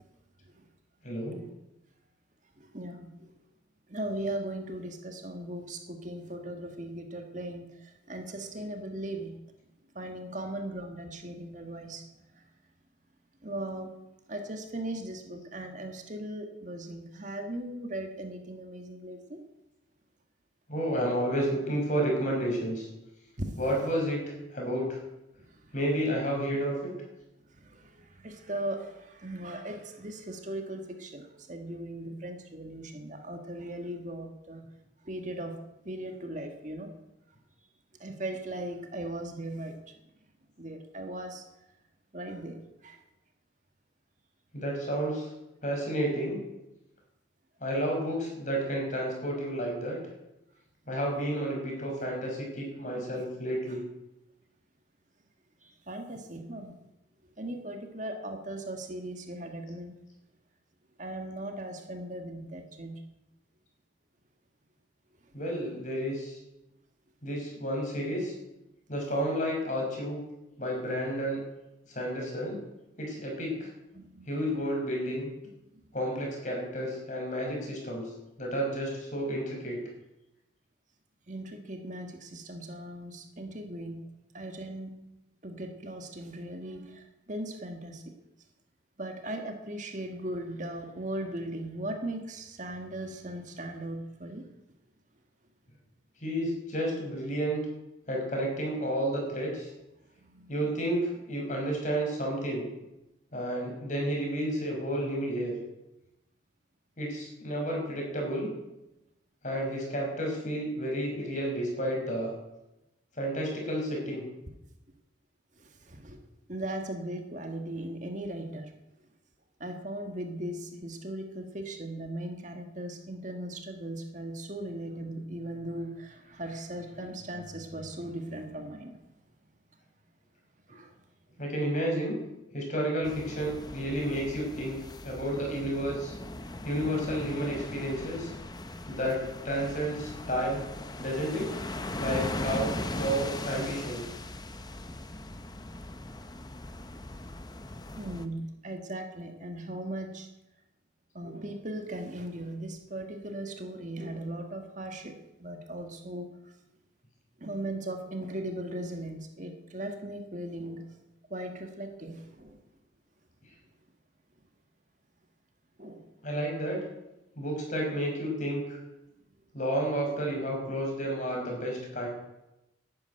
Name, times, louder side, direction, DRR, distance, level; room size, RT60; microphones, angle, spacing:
voice 1, 1.0-1.4 20.7-22.9 23.6-25.0 25.7-26.9 44.5-45.3 45.6-46.4 47.6-50.0 50.9-53.8 65.3-66.4 67.2-68.3 68.9-70.2 70.6-71.4 71.9-72.6 73.0-73.7 74.3-75.3 75.9-78.0 78.4-79.8 96.2-97.6 98.1-99.7 100.5-102.7 103.3-105.5 107.0-108.5 109.4-112.3 113.2-114.2 131.4-132.2 132.5-136.1 136.6-138.3 138.9-140.6 141.0-141.5 142.0-144.1 166.2-166.8 167.4-168.8 169.5-172.1, right 1 dB, 40° left, 0 dB, 5.7 m, -31 dB
voice 2, 2.7-3.1 3.9-7.7 8.1-9.3 9.9-12.0 13.4-13.9 14.3-19.4 23.4-23.5 27.6-27.9 28.2-34.6 35.1-35.5 35.8-36.9 38.0-39.7 40.6-41.4 42.1-42.6 42.8-43.0 53.7-53.8 55.9-56.7 57.4-59.9 61.0-63.0 65.5-65.6 73.9-74.6 81.3-84.0 84.3-85.0 85.4-88.0 89.0-94.4 100.3-100.5 102.5-102.6 115.9-116.2 116.5-118.7 119.6-128.9 130.7-130.9 147.9-150.3 151.1-155.1 155.4-156.3 157.4-160.8 161.3-162.6 165.8-166.1, right 1 dB, 40° right, 5 dB, 1.7 m, -38 dB
sound 1, 133.0-148.3, left 2 dB, 20° left, 0.7 m, -39 dB
12.0 x 10.5 x 9.1 m, 0.93 s
head